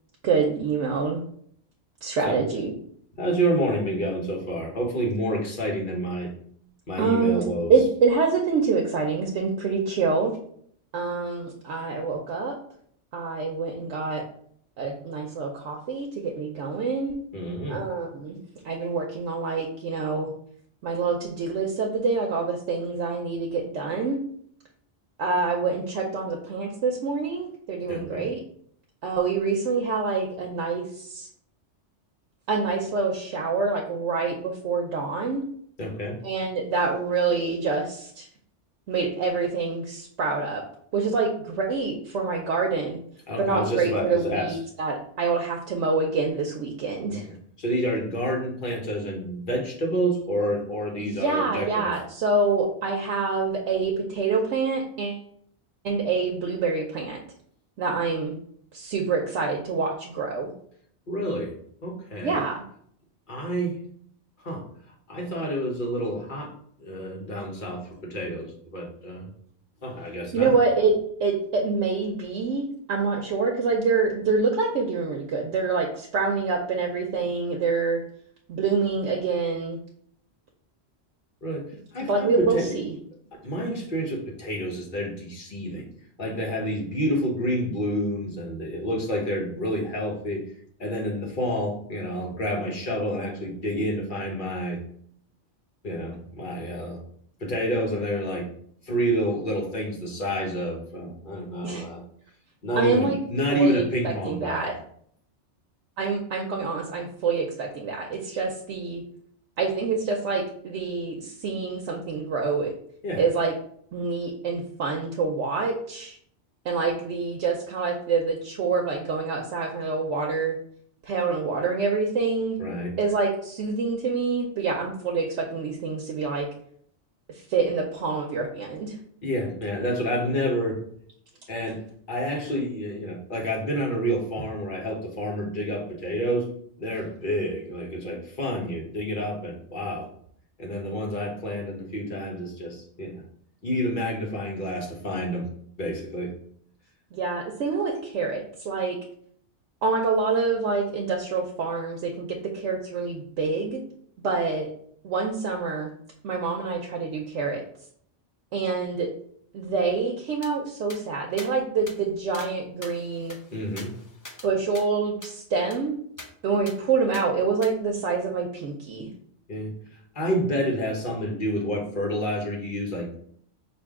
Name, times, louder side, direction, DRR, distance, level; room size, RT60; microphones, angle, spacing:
voice 1, 0.2-1.2 2.0-2.7 7.0-10.4 10.9-12.6 13.1-14.2 14.8-17.1 17.7-18.4 18.6-20.3 20.8-24.2 25.2-28.4 29.0-31.3 32.5-35.5 36.2-38.3 38.9-40.6 40.9-43.0 43.4-47.2 51.0-55.2 55.8-57.2 57.8-58.3 58.7-60.5 62.2-62.6 70.3-78.0 78.5-79.8 82.1-82.9 101.6-101.8 102.8-103.2 103.5-104.7 106.0-109.0 109.6-112.7 113.2-113.5 113.9-116.2 116.6-120.6 121.0-122.6 123.0-126.5 127.5-129.0 147.1-149.0 149.8-153.8 154.2-154.7 155.0-155.9 156.2-157.6 158.5-159.1 159.5-163.4 164.4-166.0 166.4-169.1, right 4 dB, 85° right, 0 dB, 1.0 m, -26 dB
voice 2, 3.2-6.3 6.9-7.7 17.3-17.8 27.9-28.3 35.8-36.2 43.3-44.6 47.1-52.0 61.1-61.6 61.8-62.4 63.3-63.8 64.4-64.7 65.1-66.5 66.8-69.3 69.8-70.5 81.4-81.7 81.9-82.8 83.4-85.9 86.2-90.5 90.8-94.8 95.8-97.0 97.4-98.5 98.8-102.0 102.6-104.8 113.0-113.2 122.6-123.0 129.2-130.8 131.5-136.5 136.8-140.1 140.6-143.2 143.6-145.5 145.8-146.3 163.5-163.9 169.5-169.7 170.1-173.2, equal, 45° left, -1 dB, 1.2 m, -29 dB
sound 1, 160.4-160.5 160.9-161.0 161.4-161.5 161.9-162.0 162.3-162.5 162.8-164.5 164.7-164.9 165.2-165.4 165.7-165.8 166.2-166.3 166.7-166.8 167.1-167.2 167.6-167.7, left 2 dB, 25° left, 0.4 m, -43 dB
5.2 x 2.6 x 3.5 m, 0.62 s
omnidirectional pair, 1.2 m